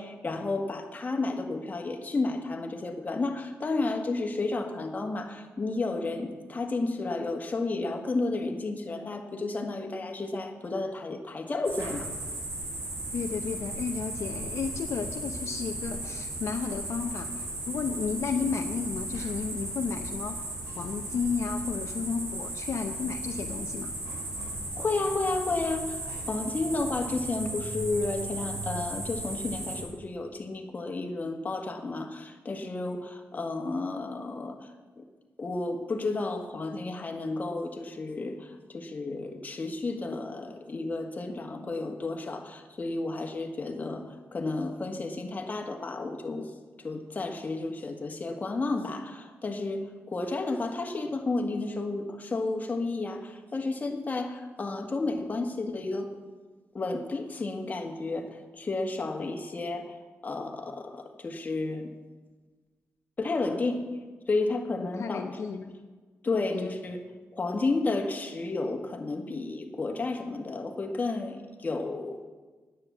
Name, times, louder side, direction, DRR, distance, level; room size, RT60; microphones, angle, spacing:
voice 1, 0.0-12.1 24.7-34.7 35.0-35.1 35.4-46.5 46.8-56.1 56.7-59.9 60.2-61.9 63.2-63.8 64.3-65.2 65.6-65.7 66.2-67.0 67.3-72.2, left 3 dB, 35° left, 3 dB, 1.6 m, -32 dB
sound 1, 11.6-29.8, right 1 dB, 80° right, 4.7 m, -36 dB
voice 2, 13.1-23.9 64.8-65.7 66.3-66.7, left 5 dB, 70° left, 5 dB, 0.7 m, -33 dB
9.9 x 9.1 x 7.2 m, 1.3 s
cardioid pair, 95°, 5 cm